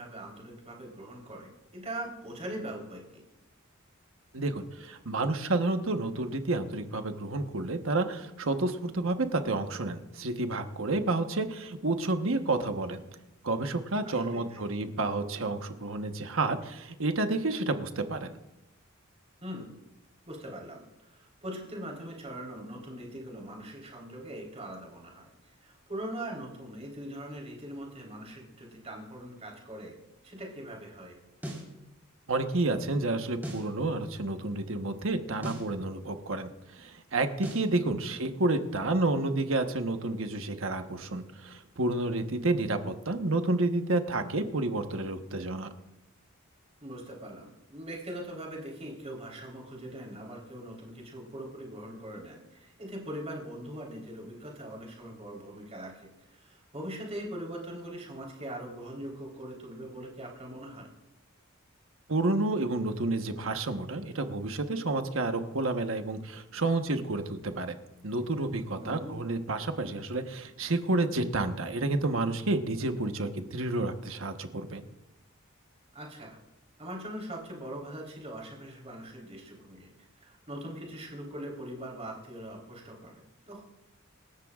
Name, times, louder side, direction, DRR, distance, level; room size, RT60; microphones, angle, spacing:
voice 1, 0.0-3.2 14.0-14.6 19.4-19.7 20.3-30.0 30.2-31.2 37.8-38.0 46.8-60.9 68.8-69.2 75.9-76.4 76.8-79.9 80.2-83.2 83.5-83.6, right 1 dB, 30° right, -1 dB, 3.9 m, -41 dB
voice 2, 4.3-13.0 13.4-18.3 32.3-45.7 62.1-67.8 68.0-74.8, right 2 dB, 70° right, 6 dB, 1.2 m, -30 dB
sound 1, 31.4-31.7 33.4-33.7 35.4-35.7 37.4-37.7, right 1 dB, 10° right, 3.9 m, -38 dB
26.5 x 13.5 x 2.5 m, 0.93 s
head